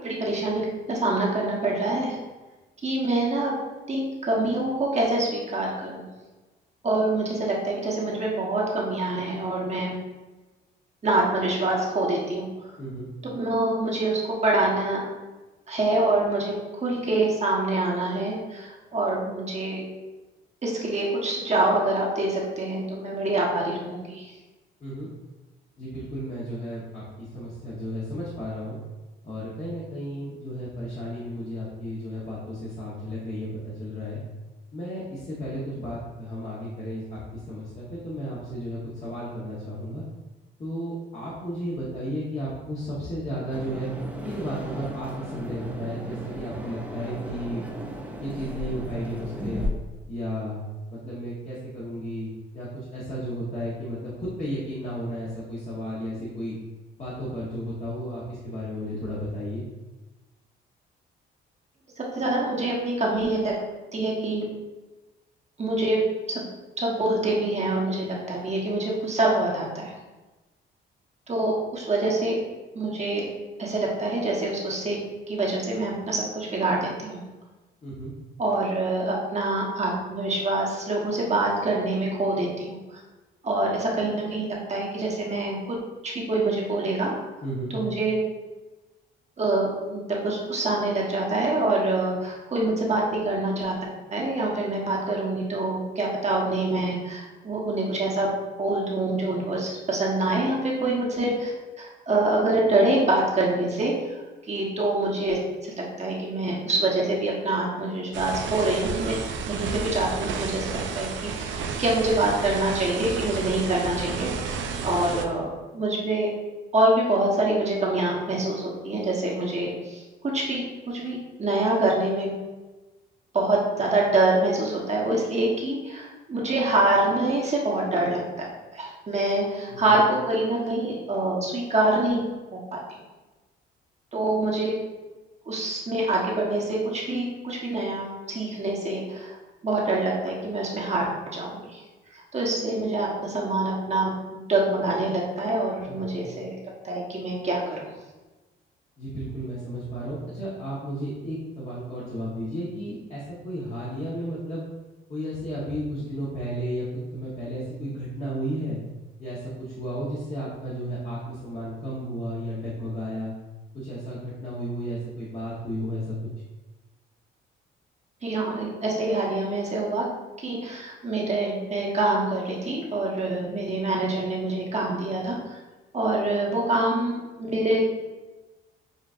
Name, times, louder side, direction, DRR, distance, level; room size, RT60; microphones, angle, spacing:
voice 1, 0.0-2.2 2.8-3.5 3.9-6.0 6.8-10.0 11.0-12.5 13.2-15.0 15.7-19.8 20.6-24.3 62.1-63.5 63.9-64.5 65.6-66.0 66.3-66.4 66.8-69.9 71.3-72.4 72.7-73.2 73.6-75.0 75.3-77.2 78.4-83.0 83.4-85.8 86.0-87.1 87.7-88.2 89.4-93.7 94.1-98.3 98.6-101.5 101.8-104.1 104.5-109.1 109.5-116.3 116.7-120.6 120.9-122.3 123.3-132.2 132.5-132.8 134.1-134.8 135.5-139.4 139.6-141.1 141.3-141.8 142.1-146.5 146.8-147.9 168.2-170.1 170.4-175.4 175.9-177.8, right 2 dB, 35° right, -3 dB, 1.1 m, -25 dB
voice 2, 12.8-13.1 24.8-25.1 25.8-28.8 29.2-34.2 34.7-40.1 40.6-43.9 44.2-47.6 48.2-49.7 50.1-50.6 50.9-56.6 57.0-59.6 77.8-78.1 87.4-87.7 114.5-114.8 129.7-130.0 145.9-146.2 149.0-154.6 155.1-156.9 157.1-158.8 159.2-163.3 163.7-166.1, equal, 35° left, -7 dB, 1.1 m, -33 dB
sound 1, 43.5-49.7, equal, 5° right, 0.6 m, -35 dB
sound 2, 108.1-115.3, right 5 dB, 70° right, 0.5 m, -32 dB
6.5 x 2.4 x 2.5 m, 1.2 s
cardioid pair, 90°, 20 cm